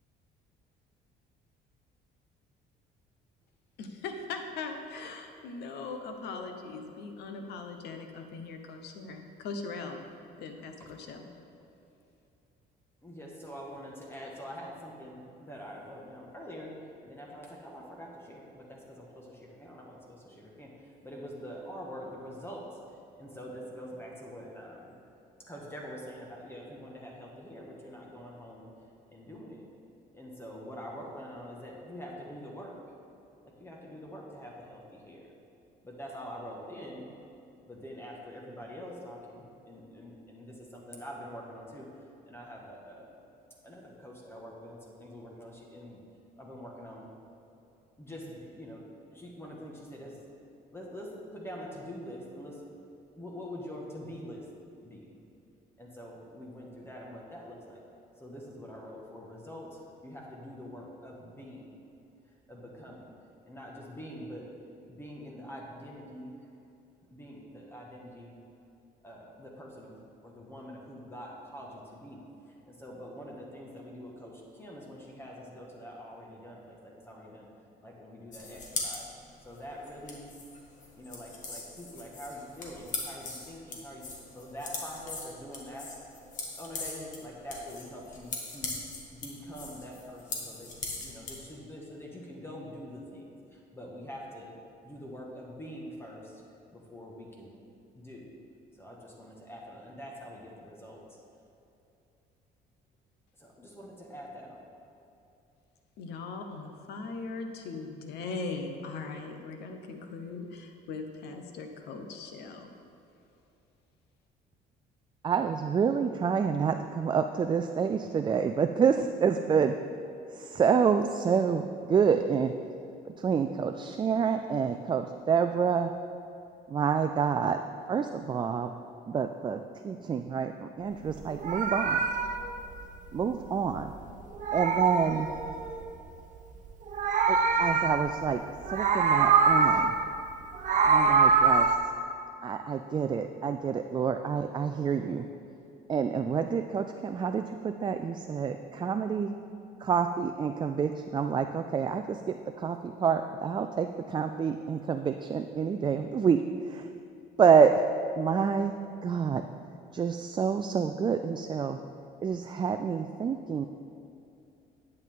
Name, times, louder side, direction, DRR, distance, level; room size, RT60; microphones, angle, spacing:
voice 1, 3.8-10.0 10.4-11.3 106.0-112.7, left 4 dB, 80° left, 5 dB, 1.1 m, -40 dB
voice 2, 13.0-16.7 17.0-22.7 23.2-25.0 25.5-28.6 29.1-29.6 30.1-32.8 33.6-35.2 35.8-37.1 37.7-41.9 42.3-43.1 43.6-46.0 46.4-47.1 48.0-48.8 49.1-50.2 50.7-52.6 53.2-54.5 54.8-55.1 55.8-57.8 58.2-61.8 62.5-63.1 63.5-64.5 64.9-66.3 67.1-68.3 69.0-70.0 70.2-72.2 72.7-76.8 77.1-77.5 77.8-79.1 79.4-80.3 81.0-84.0 84.3-85.9 86.6-88.8 89.1-93.3 93.7-94.5 94.8-96.4 96.7-97.5 97.9-98.3 98.8-101.0 103.4-104.6, equal, 15° left, -2 dB, 1.6 m, -45 dB
sound 1, 78.3-91.5, left 3 dB, 50° left, 1.9 m, -40 dB
voice 3, 115.2-119.7 120.4-122.5 123.2-125.9 126.7-127.6 127.9-128.7 129.1-132.0 133.1-133.9 134.5-135.3 137.3-138.4 138.7-139.9 140.9-141.7 142.4-145.2 145.9-149.3 149.8-156.4 156.7-156.9 157.4-157.8 158.2-158.7 159.0-159.4 159.9-161.8 162.2-163.7, right 6 dB, 30° right, 7 dB, 0.4 m, -27 dB
Meow, 131.2-133.9 134.2-135.9 136.7-138.3 138.6-140.1 140.4-141.8, right 5 dB, 50° right, 0.8 m, -24 dB
10.5 x 9.2 x 3.7 m, 2.8 s
cardioid pair, 110°, 17 cm